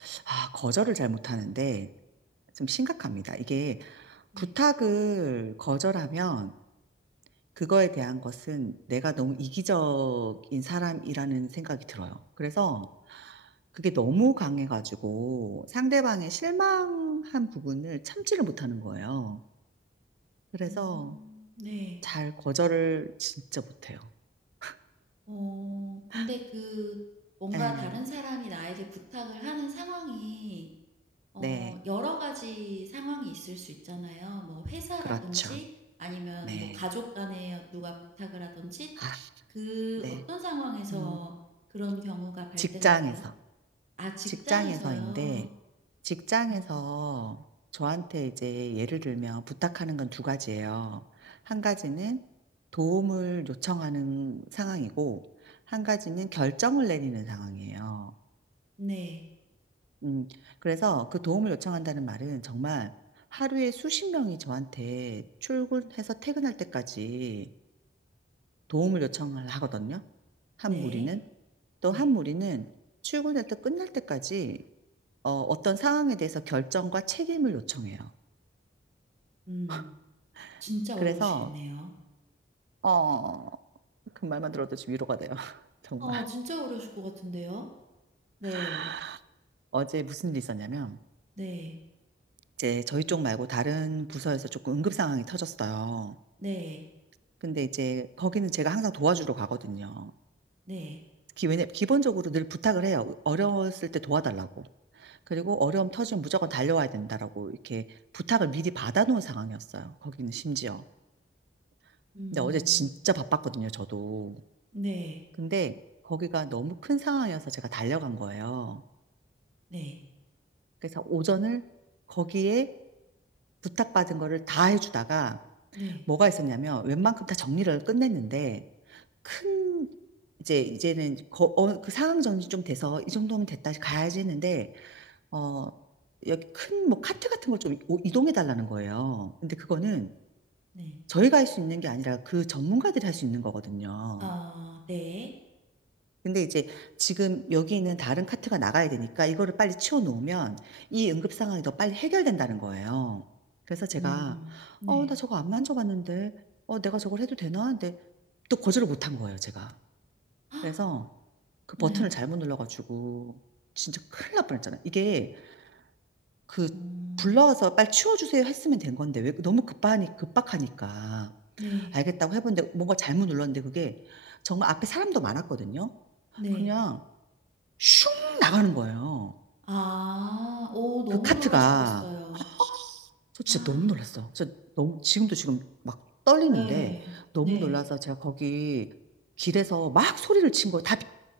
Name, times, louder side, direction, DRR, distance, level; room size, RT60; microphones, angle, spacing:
voice 1, 0.0-1.9 2.6-6.5 7.6-13.4 13.8-19.4 20.5-21.2 22.0-24.0 24.6-24.7 26.1-26.2 27.5-27.9 31.4-31.7 35.1-35.6 36.4-36.8 39.0-39.3 40.0-40.2 40.9-41.2 42.6-43.3 44.3-45.5 46.0-47.4 47.7-52.2 52.7-55.2 55.7-58.1 60.0-60.3 60.6-62.9 63.3-65.2 65.5-67.5 68.7-70.0 70.6-71.2 71.8-72.7 73.0-74.6 75.2-78.1 79.7-79.8 80.4-80.6 81.0-81.5 82.8-83.5 84.2-85.6 85.9-86.2 88.5-89.2 89.7-91.0 92.6-96.2 97.4-100.1 101.4-104.7 105.0-107.8 108.1-110.8 112.3-114.4 115.4-115.7 116.0-118.8 120.9-121.6 122.1-122.7 123.8-125.4 126.1-128.6 128.9-129.9 130.5-135.0 135.3-135.7 136.2-140.1 141.1-144.3 146.2-153.2 153.7-156.3 156.7-157.9 158.5-159.7 160.6-161.1 161.8-163.3 163.8-165.5 166.5-166.7 167.2-171.3 171.9-175.9 176.6-177.0 177.8-179.3 181.2-182.0 182.3-183.1 183.5-184.5 184.8-185.9 186.3-186.9 187.3-188.9 189.4-191.0, right 5 dB, 70° right, 19 dB, 0.4 m, -28 dB
voice 2, 20.7-22.0 25.3-27.0 27.4-30.7 31.3-35.7 36.0-38.9 39.5-41.3 41.7-43.2 44.0-45.5 46.5-46.8 58.8-59.2 70.6-71.1 71.9-72.1 79.5-79.9 80.6-81.9 86.0-87.7 88.4-88.9 91.4-91.7 96.4-96.9 100.7-101.0 112.1-112.9 114.7-115.2 119.7-119.9 125.7-126.0 140.7-141.0 144.2-145.3 154.0-154.5 154.8-155.1 160.5-160.7 161.8-162.1 166.7-167.4 171.6-171.9 176.4-176.7 179.6-182.4 183.5-183.8 186.5-187.1 187.4-187.8, right 1 dB, 40° right, 5 dB, 1.6 m, -36 dB
11.5 x 7.9 x 7.6 m, 1.0 s
head